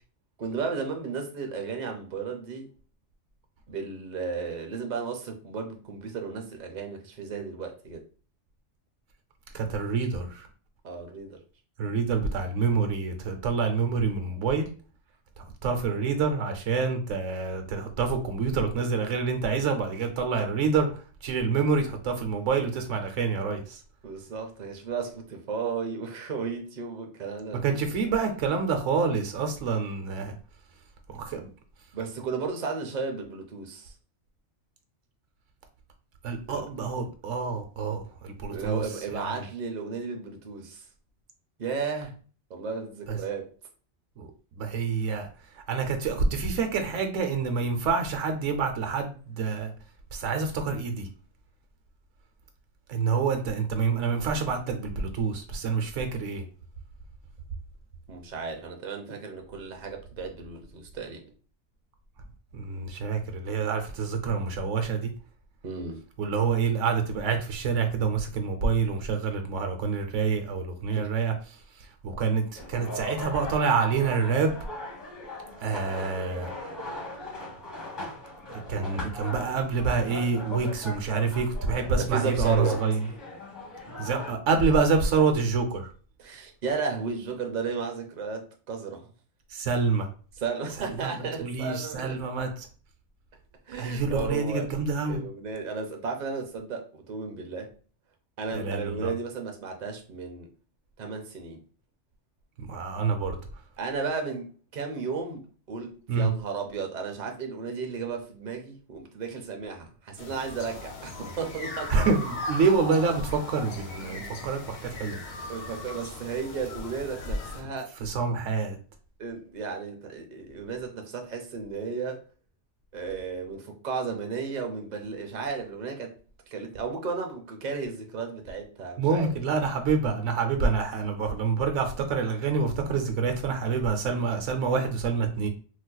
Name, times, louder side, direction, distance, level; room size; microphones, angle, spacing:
voice 1, 0.4-2.7 3.7-8.0 10.8-11.4 24.0-27.8 31.9-33.9 36.5-36.6 38.5-40.8 41.6-42.2 42.5-43.5 58.1-61.3 65.6-66.0 70.9-71.1 82.0-82.8 86.2-89.1 90.4-92.2 93.7-94.7 95.0-97.7 98.4-100.5 101.0-101.6 103.8-111.9 114.0-114.5 115.5-117.9 119.2-122.2 122.9-126.1 126.5-129.3, right 5 dB, 45° right, 0.7 m, -34 dB
voice 2, 9.5-10.5 11.8-14.7 15.4-23.8 27.6-30.4 31.1-31.5 36.2-38.8 39.1-39.5 43.1-43.2 44.2-45.3 45.5-49.7 50.1-51.1 52.9-56.4 62.5-65.1 66.2-74.5 75.6-76.5 78.7-83.0 84.0-85.9 89.5-90.1 90.8-92.7 93.8-95.2 98.5-99.1 102.6-103.4 106.1-106.3 111.9-115.2 118.0-118.8 129.0-135.5, right 5 dB, 90° right, 1.0 m, -27 dB
sound 1, 72.5-84.3, left 1 dB, 25° left, 1.0 m, -39 dB
sound 2, 110.2-117.6, left 2 dB, 60° left, 0.8 m, -38 dB
4.1 x 2.5 x 2.2 m
omnidirectional pair, 1.2 m